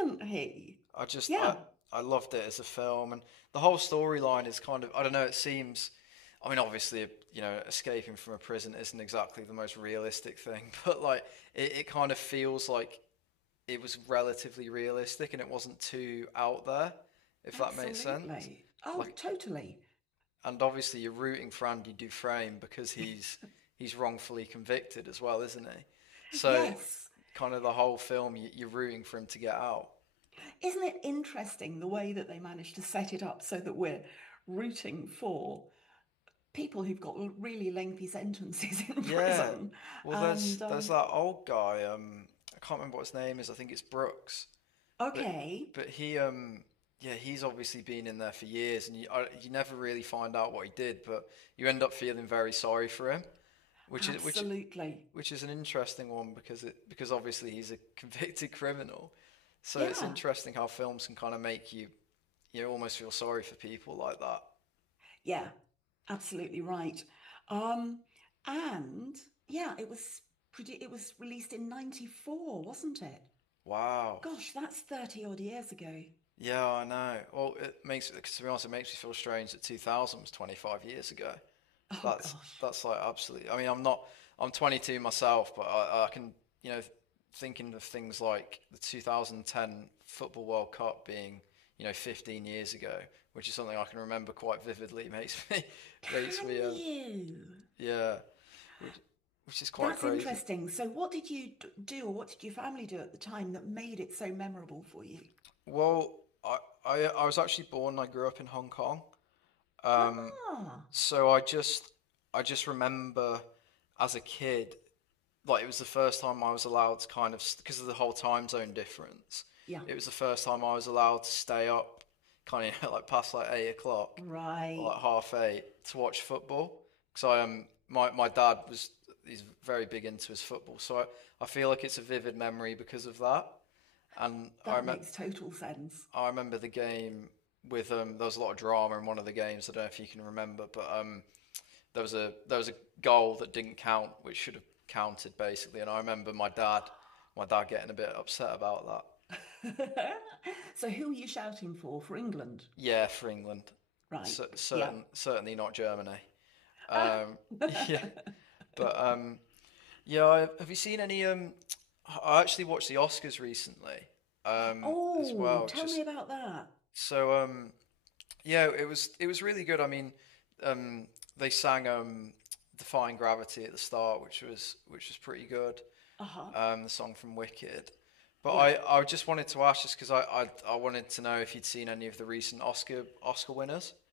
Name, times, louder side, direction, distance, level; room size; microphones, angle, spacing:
voice 1, 0.0-0.8 1.3-1.6 17.5-19.8 23.0-23.1 23.4-23.5 26.1-26.8 27.3-27.5 30.3-35.6 35.9-36.0 36.5-40.9 45.0-45.7 53.8-55.0 59.7-60.2 65.0-65.5 66.1-70.2 70.5-73.2 74.2-76.1 81.9-82.6 93.7-93.8 96.0-97.6 98.7-99.0 99.8-105.3 110.0-110.9 119.7-119.9 124.2-124.9 134.1-134.2 134.6-136.0 146.6-146.9 149.3-152.7 154.1-154.4 154.7-155.0 156.8-157.2 157.5-158.1 158.8-158.9 164.5-166.7 176.2-176.6 178.5-178.7, equal, 5° right, 2.0 m, -40 dB
voice 2, 0.9-1.5 1.9-12.9 13.7-16.9 17.4-18.3 19.0-19.1 20.4-23.4 23.8-25.8 26.3-26.7 27.3-29.9 39.1-39.5 40.0-42.3 42.6-44.4 45.1-45.2 45.7-46.6 47.0-53.2 53.9-54.5 55.1-59.1 59.6-61.9 62.5-64.4 73.7-74.2 76.4-81.4 82.0-82.3 82.6-86.3 86.6-86.9 87.3-88.4 88.8-91.4 91.8-93.1 93.3-96.8 97.8-98.2 98.5-98.9 99.5-100.3 105.7-106.1 106.4-109.0 109.8-110.3 110.9-111.9 112.3-113.4 114.0-114.7 115.4-119.4 119.9-121.9 122.5-124.1 124.8-126.7 127.1-127.6 127.9-128.9 129.3-133.4 134.2-135.0 136.1-137.3 137.6-141.2 141.7-142.7 143.0-144.6 144.9-146.8 147.4-149.0 152.8-153.6 154.2-156.2 156.9-157.3 157.7-158.0 158.8-159.4 159.8-161.5 162.0-164.0 164.4-164.9 165.4-166.0 167.0-167.7 168.4-170.1 170.6-171.1 171.4-172.3 172.8-175.7 176.5-177.8 178.4-183.9, left 11 dB, 85° left, 1.3 m, -34 dB
16.5 x 14.0 x 6.0 m
cardioid pair, 110°, 17 cm